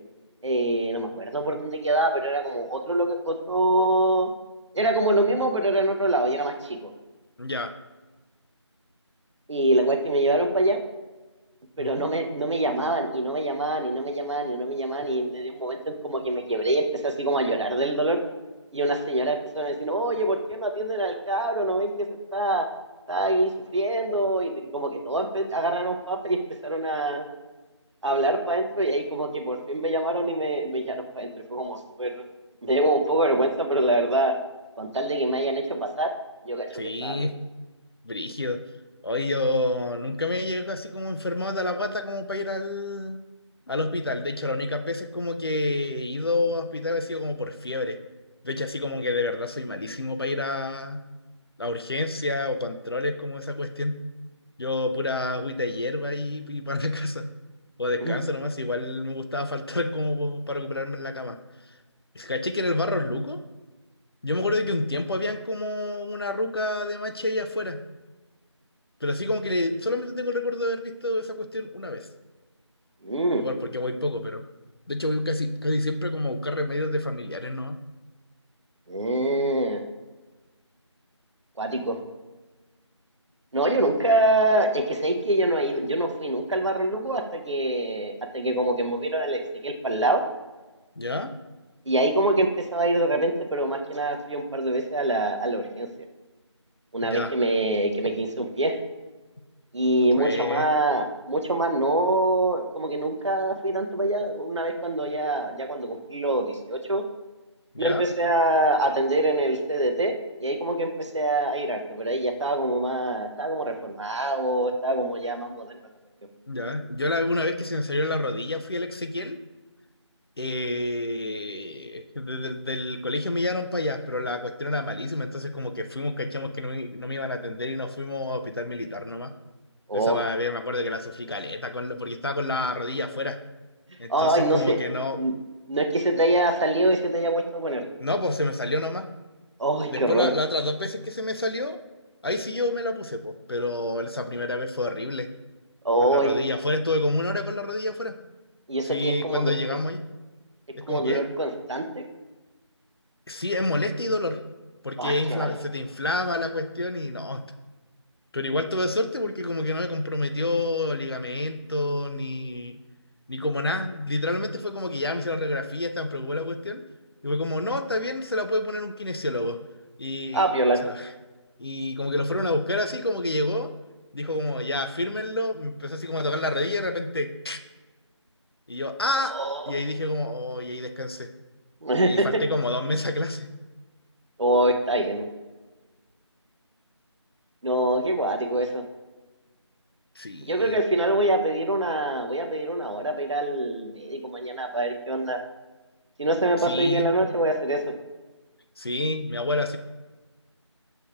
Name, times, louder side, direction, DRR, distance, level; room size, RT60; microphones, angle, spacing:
voice 1, 0.4-4.3 4.7-6.9 9.5-10.8 11.8-18.2 18.7-21.9 22.3-22.7 23.1-27.2 28.0-32.2 32.6-34.4 34.8-36.1 36.4-37.3 58.0-58.2 73.0-73.4 78.9-79.8 81.6-82.0 83.5-90.2 91.9-95.9 96.9-98.8 99.7-107.0 107.8-110.1 110.4-115.8 129.9-130.2 134.1-134.8 135.2-135.3 135.7-137.8 139.6-140.3 145.8-146.3 148.7-149.5 150.9-152.0 155.0-155.6 170.3-170.8 179.3-179.7 181.8-182.4 184.4-185.2 187.6-188.8 190.4-195.4 196.2-197.8, right 1 dB, 75° right, 5 dB, 0.6 m, -25 dB
voice 2, 7.4-7.7 11.8-12.1 36.7-37.3 38.0-38.6 39.0-43.2 43.7-48.0 48.4-51.0 51.6-54.0 54.6-57.2 57.8-61.4 62.1-63.4 64.2-67.8 69.0-72.1 73.3-74.4 74.9-77.8 91.0-91.3 97.0-97.3 100.2-100.7 107.7-108.0 116.5-119.4 120.4-129.3 129.9-133.4 134.0-135.2 138.0-139.1 139.9-141.8 142.2-145.3 146.0-148.2 148.8-150.0 150.7-151.2 153.3-154.4 154.8-157.4 158.3-162.8 163.3-166.8 167.2-169.6 170.0-170.4 170.8-171.1 171.6-173.7 174.1-177.6 178.7-179.3 179.7-181.3 182.0-183.5 190.2-190.8 196.6-197.2 198.8-199.8, left 2 dB, 55° left, 8 dB, 0.4 m, -28 dB
7.0 x 3.3 x 2.3 m, 1.2 s
figure-of-eight pair, 175°, 15 cm